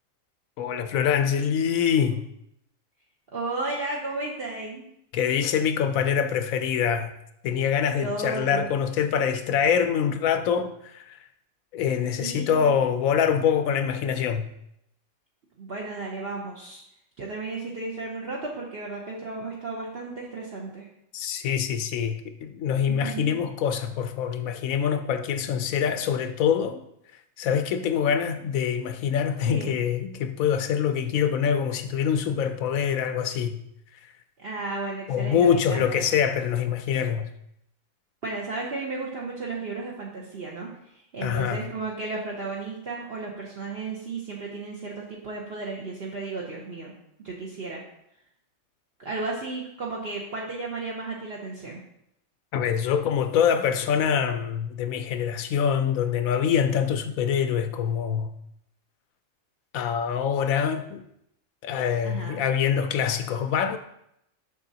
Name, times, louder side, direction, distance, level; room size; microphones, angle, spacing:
voice 1, 0.6-2.2 5.1-7.1 7.4-11.2 11.7-14.5 21.1-26.8 27.4-33.6 35.1-37.3 41.2-41.6 52.5-58.3 59.7-61.0 61.6-63.8, left 8 dB, 85° left, 1.0 m, -25 dB
voice 2, 3.3-4.8 8.0-8.7 12.2-12.7 15.6-16.8 17.2-20.9 22.9-23.4 29.5-29.7 34.4-36.1 38.2-46.9 47.2-47.8 49.0-51.8 62.0-62.4, right 3 dB, 50° right, 1.0 m, -34 dB
6.7 x 6.2 x 2.8 m
omnidirectional pair, 1.4 m